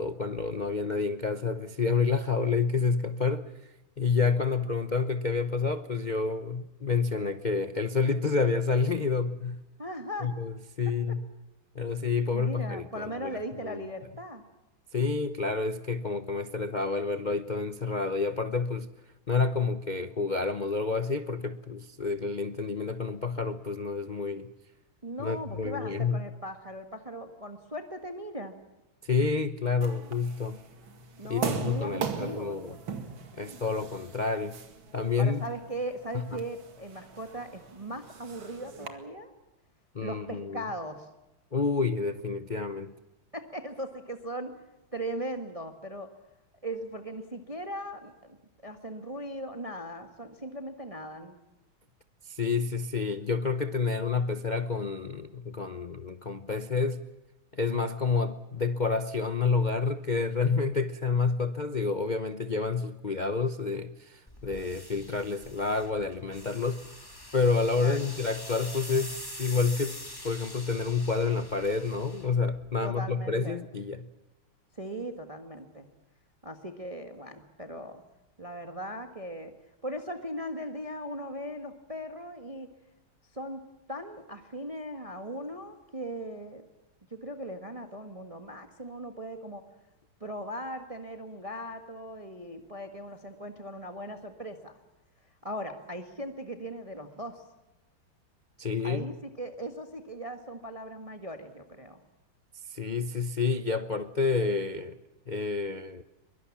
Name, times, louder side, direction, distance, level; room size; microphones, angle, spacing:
voice 1, 0.0-3.5 4.0-9.6 10.2-11.2 11.7-13.8 14.9-18.9 19.3-24.5 25.2-26.2 29.0-30.6 31.2-32.7 33.3-34.6 34.9-35.5 39.9-40.6 41.5-42.9 52.3-57.0 57.5-66.8 67.3-70.0 70.2-74.1 98.6-99.1 102.7-105.0 105.3-106.0, left 4 dB, 80° left, 0.4 m, -29 dB
voice 2, 9.8-10.3 12.3-14.4 25.0-28.5 31.2-32.8 33.4-33.6 35.1-39.3 40.0-41.1 43.3-44.5 44.9-46.1 46.6-48.1 48.6-51.3 67.8-68.1 72.8-73.6 74.7-75.9 76.4-78.0 78.4-79.5 79.8-82.7 83.3-83.6 83.9-86.6 87.1-89.6 90.2-94.8 95.4-97.4 98.8-102.0, equal, 20° right, 1.5 m, -38 dB
sound 1, 29.8-38.9, right 6 dB, 70° right, 2.9 m, -39 dB
sound 2, 64.3-72.9, left 1 dB, 10° left, 2.7 m, -45 dB
23.0 x 23.0 x 7.3 m
omnidirectional pair, 2.3 m